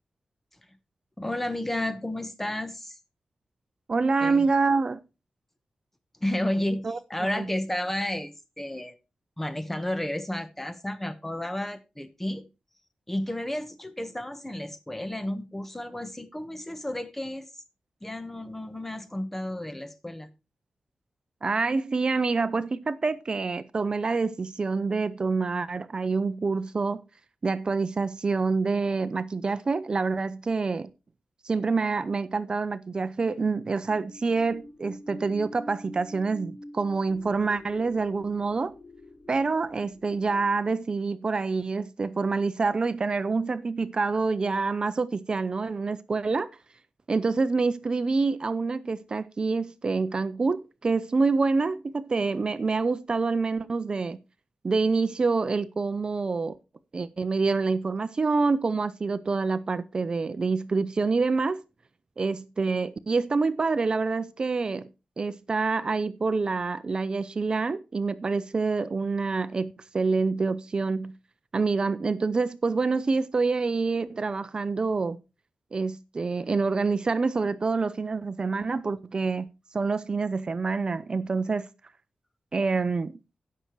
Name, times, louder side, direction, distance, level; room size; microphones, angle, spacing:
voice 1, 1.2-3.0 4.2-4.5 6.2-8.9 9.4-12.4 13.1-17.6 18.0-20.3, left 1 dB, 10° left, 1.1 m, -32 dB
voice 2, 3.9-5.0 6.8-7.0 7.3-7.5 21.4-27.0 27.4-30.9 31.4-38.7 39.3-46.5 47.1-54.2 54.6-56.6 56.9-61.6 62.2-64.9 65.2-71.1 71.5-75.2 75.7-79.5 79.7-81.7 82.5-83.2, right 4 dB, 40° right, 0.5 m, -27 dB
sound 1, 33.6-40.7, left 1 dB, 30° left, 0.7 m, -46 dB
17.0 x 6.5 x 3.1 m
wide cardioid pair, 110°, 2 cm